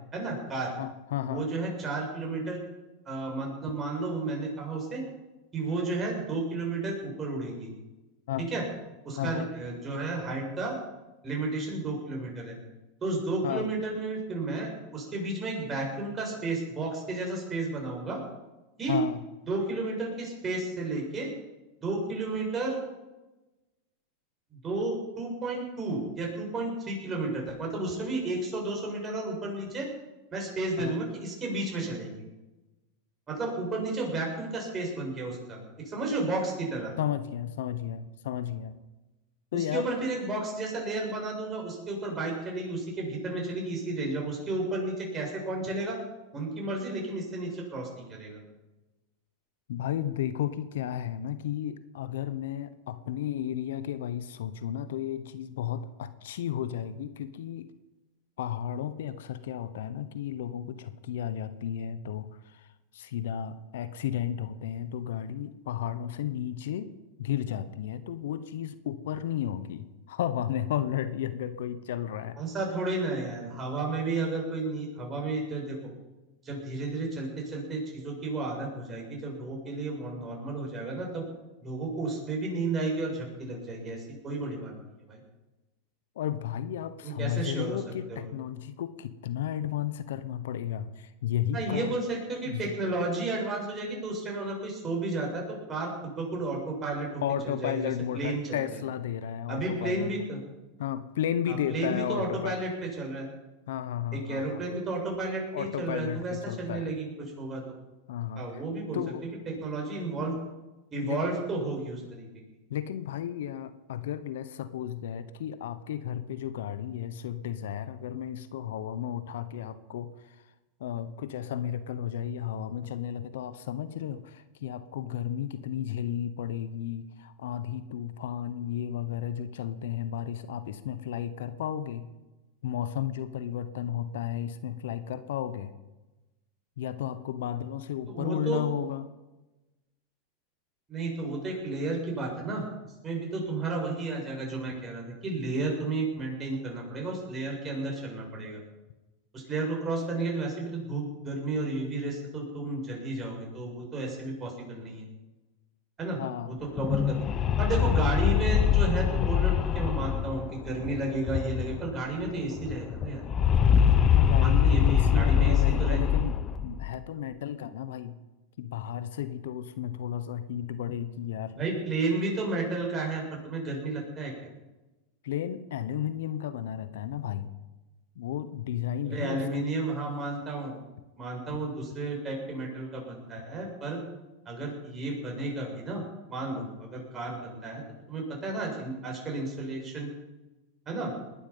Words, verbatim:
है ना कार, हाँ हाँ हाँ वो जो है चार किलोमीटर अ, मतलब मान लो मैंने कहा उसे कि वो जो है दो किलोमीटर ऊपर उड़ेगी। हाँ ठीक है, हाँ उसका हाँ अ, जो है हाइट का लिमिटेशन दो किलोमीटर है। तो उस दो हाँ किलोमीटर में फिर मैं उसके बीच में एक वैक्यूम का स्पेस बॉक्स के जैसा स्पेस बनाऊंगा कि हाँ दो किलोमीटर की स्पेस से लेके दो किलोमीटर दो टू पॉइंट टू या टू पॉइंट थ्री किलोमीटर तक, मतलब उसमें भी एक सौ दो सौ मीटर और ऊपर नीचे मैं स्पेस दे हाँ दूंगा कि इसके बीच में चलेगी। मतलब ऊपर नीचे वैक्यूम का स्पेस बन गया उसका, एक समझ रहे हो बॉक्स की तरह। समझ गया समझ गया समझ गया। तो उसके यार ऊपर फिर एक बॉक्स जैसा लेयर बना दूंगा, उसके ऊपर बाइक चलेगी, उसी के भीतर में चलेगी, इसी रेंज। अब उसके ऊपर नीचे कैसे कौन चलेगा उनकी मर्जी, लेकिन इससे नीचे क्रॉस नहीं करेगा। भाई देखो कि क्या है ना कि अगर मैं अपने एरिया के वाइज सोचूं ना तो ये चीज़ बहुत अच्छी हो जाएगी, क्योंकि पहाड़ों पे अक्सर क्या होता है ना कि लोगों को झपकी आ जाती है तो सीधा एक्सीडेंट होते हैं, तो गाड़ी पहाड़ों से नीचे गिर जाती है, तो वो चीज़ ऊपर नहीं होगी हवा में ऑलरेडी अगर कोई चल रहा है। ऐसा थोड़ी ना है यार, हवा में भी अगर कोई नी, हवा में तो देखो, जब धीरे धीरे चलते चलते चीजों की वो आदत हो जाएगी, जब लोगों के लिए नॉर्मल हो जाएगा ना, तब लोगों को उसमें भी नींद आएगी और झपकी लग जाएगी। ऐसी कोई बड़ी बात नहीं है भाई। और भाई आप तुम कैसे समझ रहे श्योर हो हो कि सकते हो? टेक्नोलॉजी को कितना एडवांस करना पड़ेगा, यही हाँ, ये कार। बोल सकते हो कि टेक्नोलॉजी एडवांस हो जाएगी तो उस टाइम अगर कोई सो भी जाता है तो कार खुद ब खुद ऑटो पायलट होके ऑटो चल जाएगी, पायलट जैसे बोल रहा है, प्लेन चलते हैं। टेस्ला दे रहा है अभी ऑटो प्लेन भी पायलट। तो, हाँ प्लेन भी हाँ देता प्लेन है भी तो ऑटो ऑटो पायलट। पायलट पे चल रहा है। हाँ हाँ हाँ एक हाँ हाँ एरोप्लेन भी तो ऑटो पायलट पे ही ऑटो चल रहा है, तो पायलट पे वैसा चलता चलने है। लगी कुछ होगा तो। हाँ हाँ हाँ, वो भी बोल सकते तो हो कि टेक्नोलॉजी इन्वॉल्व ले, इवॉल्व तो होगी उस तरीके की। लेकिन भाई या, अगर लेट्स सपोज दैट कि आपके घर पे जो गाड़ी है स्विफ्ट डिज़ायर, अगर मैं इसको हवा में उठा के आपको अ, कुछ ऐसा मिरेकल हो जाए या हवा में चलने लगे, तो आप समझ रहे हो कि आपको गर्मी कितनी झेलनी पड़ेगी, आंधी तूफान ये वगैरह जो चलते हैं, बारिश, आप इसमें फ्लाई कर पाओगे? मौसम जो परिवर्तन होता है इसमें फ्लाई कर पाओगे, या तो आपको बादलों से तो ऊपर वो तो, उड़ना होगा? नहीं तो वो तो एक लेयर की बात है ना, इसमें भी तो तुम्हारा वही आ जाएगा जो मैं कह रहा था कि लेयर तुम्हें मेंटेन करना पड़ेगा, उस लेयर के अंदर चलना पड़ेगा। उस लेयर को क्रॉस करने के लिए वैसे भी तो धूप गर्मी और यूवी रेस से तो तुम जल ही जाओगे, तो वो तो ऐसे भी पॉसिबल नहीं है। है ना, वो हाँ तो कवर कर। और देखो गाड़ी में जो है तुम बोल रहे हो, ठीक है मैं मानता हूँ कि गर्मी लगेगा ये लगेगा, पर गाड़ी में तो एसी रहेगा ना यार। हाँ गाड़ी मान लो ये में भी, एसी गाड़ी में वगैरह एसी तो रहेगा, रहे। लेकिन है तो मेटल का ना भाई, कि बाहर से भी तो उसमें थोड़ा सा हीट बढ़ेगी यार। भाई प्लेन भी तो मेटल का है, पर तुम्हें गर्मी लगता है क्या? प्लेन एल्यूमिनियम का बना रहता है ना भाई, वो डिजाइन अरे है उसका। एल्यूमिनियम, हाँ मानता हूँ, मानता हूँ वो दूसरे टाइप के मेटल का बनता है, पर अगर ये बनेगा भी ना, मान लो अगर कार बनता है तो, तो तुम्हें पता है ना आज आजकल इंस्टॉलेशन, है ना,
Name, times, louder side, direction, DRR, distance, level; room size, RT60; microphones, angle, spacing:
voice 1, 0.1-0.7 1.3-2.6 3.1-5.0 5.5-7.7 8.4-8.6 9.0-10.8 11.2-12.6 13.0-18.2 18.8-19.0 19.5-21.3 21.8-22.8 24.5-29.9 30.3-32.2 33.3-35.6 35.9-36.9 39.5-46.0 46.3-48.4 72.4-75.8 76.4-81.2 81.6-84.0 84.2-84.7 85.1-85.2 87.0-87.8 88.1-88.2 91.5-97.9 98.2-98.6 99.5-100.4 101.5-103.3 104.1-107.1 107.4-107.6 108.4-110.3 110.9-112.3 138.1-138.6 140.9-142.6 143.0-148.6 149.3-155.0 156.0-156.2 156.5-157.2 157.6-163.2 164.4-166.0 171.6-174.3 179.0-180.8 181.2-184.0 184.5-186.0 186.3-187.8 188.1-190.1 190.9-191.1, right 2 dB, 25° right, 0 dB, 7.1 m, -32 dB
voice 2, 0.8-1.5 8.3-8.5 9.2-9.5 13.4-13.7 18.9-19.2 30.8-31.0 37.0-38.8 39.5-39.9 49.7-57.7 58.4-62.7 62.9-66.9 67.2-72.4 86.2-92.0 92.4-92.7 97.2-100.1 100.8-102.6 103.7-104.6 105.5-106.9 108.1-108.6 108.9-109.2 109.5-109.6 110.3-110.4 111.0-111.2 112.7-120.4 120.8-132.1 132.6-135.7 136.8-139.1 156.2-156.6 164.1-168.2 168.6-171.6 175.2-177.5 178.2-179.6 186.5-186.7, left 10 dB, 75° left, 14 dB, 1.0 m, -33 dB
sound 1, 156.6-162.0 162.2-162.3 162.6-166.9, left 8 dB, 35° left, 1.1 m, -24 dB
20.0 x 11.5 x 5.6 m, 1.1 s
hypercardioid pair, 105°, 0 cm